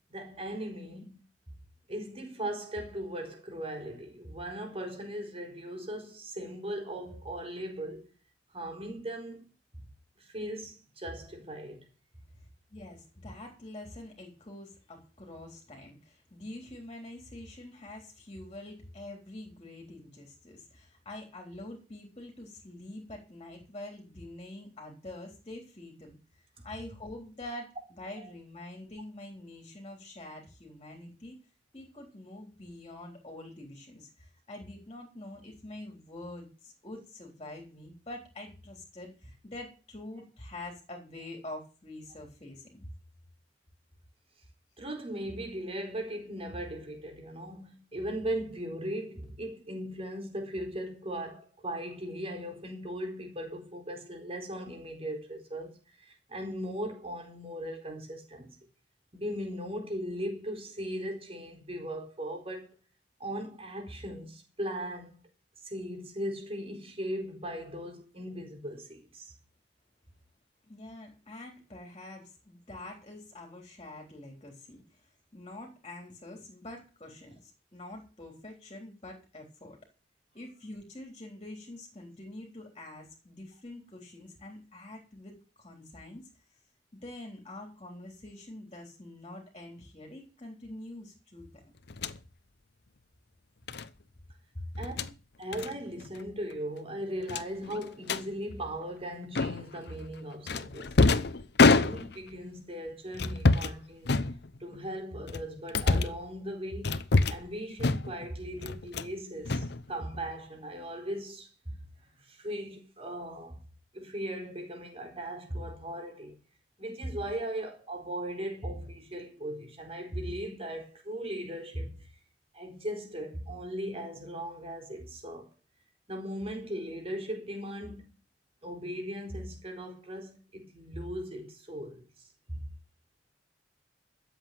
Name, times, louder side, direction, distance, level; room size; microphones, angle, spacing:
voice 1, 0.1-1.2 1.9-8.1 8.5-9.5 9.7-9.9 10.2-11.9 44.8-58.6 59.1-62.7 63.2-65.2 65.6-69.3 94.8-95.1 95.4-100.9 101.6-104.1 104.6-111.8 112.2-113.6 113.9-116.4 116.8-122.0 122.5-125.5 126.1-128.1 128.6-132.7, equal, 35° right, 4.2 m, -38 dB
voice 2, 12.7-31.4 31.7-42.9 70.6-79.8 80.3-86.6 86.9-91.6 94.5-94.7, left 1 dB, 30° left, 3.8 m, -46 dB
sound 1, 91.9-92.2 93.7-93.9 94.8-95.1 95.5-95.7 96.0-96.2 96.5-96.6 97.3-98.2 99.4-99.8 100.5-102.3 103.1-103.8 104.1-104.8 105.3-106.2 106.8-107.5 107.8-108.3 108.6-109.1 109.4-110.3, left 3 dB, 65° left, 0.9 m, -26 dB
13.0 x 8.0 x 7.7 m
head